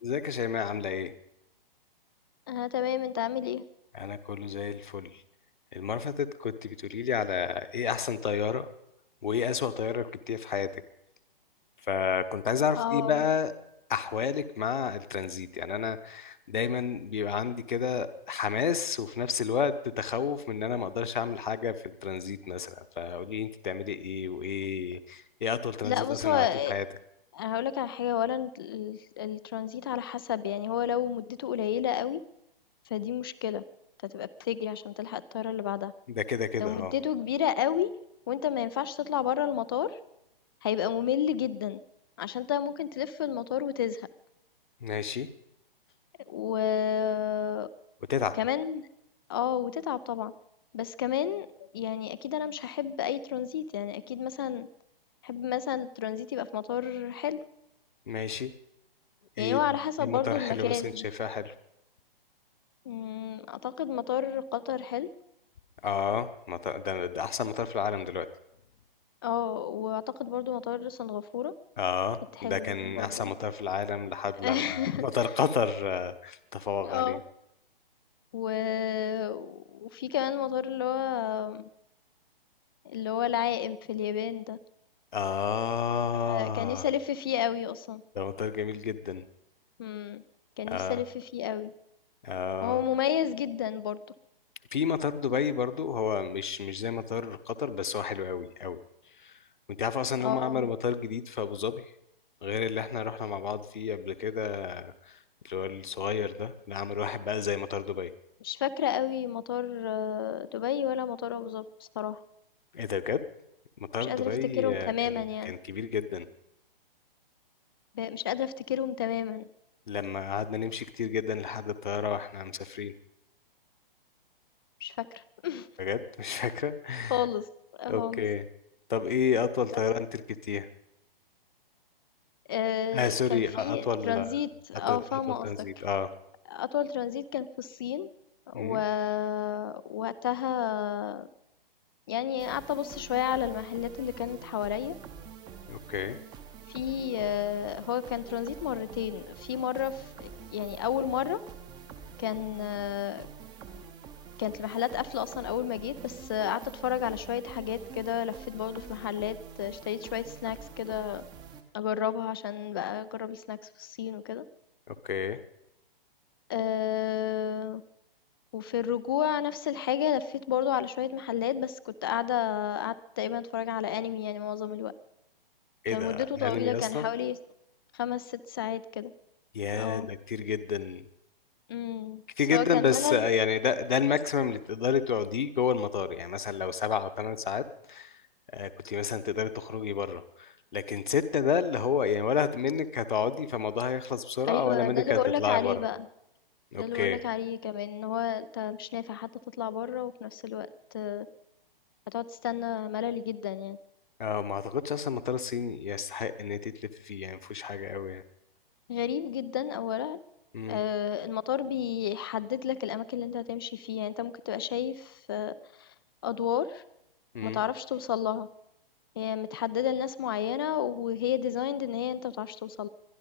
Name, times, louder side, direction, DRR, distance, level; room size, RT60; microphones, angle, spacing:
voice 1, 0.0-1.1 3.9-5.2 5.7-8.7 9.2-10.8 11.9-13.5 13.9-26.9 36.1-36.9 44.8-45.3 48.1-48.4 58.1-58.5 59.4-60.9 61.2-61.5 65.8-68.3 71.8-77.2 85.1-86.9 88.1-89.3 90.7-91.0 92.2-92.8 94.7-98.8 99.2-99.3 99.7-101.9 102.4-105.2 105.4-108.1 112.7-113.2 113.8-116.3 119.9-122.9 125.8-127.2 127.9-128.5 128.9-130.7 132.9-134.3 134.9-135.0 135.4-136.1 138.5-138.8 145.7-146.2 164.9-165.4 175.8-177.1 179.5-181.0 182.4-188.2 188.5-195.9 196.7-197.2 204.2-208.2 210.5-210.8 217.3-217.6, left 7 dB, 55° left, 11 dB, 1.2 m, -31 dB
voice 2, 2.5-3.6 12.8-13.1 25.8-26.7 27.3-32.2 32.9-33.6 34.0-35.9 36.6-37.9 38.3-40.0 40.6-41.8 42.2-44.1 46.3-47.7 48.4-48.8 49.3-50.3 50.7-51.5 51.7-54.7 55.2-57.4 59.4-61.1 62.9-65.1 69.2-71.5 72.4-73.3 74.4-75.0 76.8-77.2 78.3-81.7 82.9-84.6 86.1-88.0 89.8-90.2 90.6-91.7 92.6-94.0 100.2-100.7 108.4-111.6 112.0-112.2 114.0-115.5 117.9-119.5 124.8-125.7 127.1-127.4 127.8-128.2 129.7-129.8 132.5-135.7 136.5-138.1 138.5-141.3 142.1-145.0 146.7-151.4 152.2-153.3 154.4-161.2 161.7-164.5 166.5-167.8 168.5-174.9 175.9-177.4 177.9-179.1 179.7-180.1 181.7-182.2 182.5-183.3 194.5-196.0 196.8-199.3 199.6-200.7 200.9-201.3 202.1-203.8 208.9-210.2 210.7-215.5 215.8-215.9 216.2-216.8 217.4-218.5 219.2-222.9, left 10 dB, 25° left, 16 dB, 0.5 m, -31 dB
sound 1, 142.4-161.6, right 7 dB, 15° right, 1.0 m, -47 dB
21.5 x 12.0 x 5.4 m, 0.83 s
figure-of-eight pair, 130°, 29 cm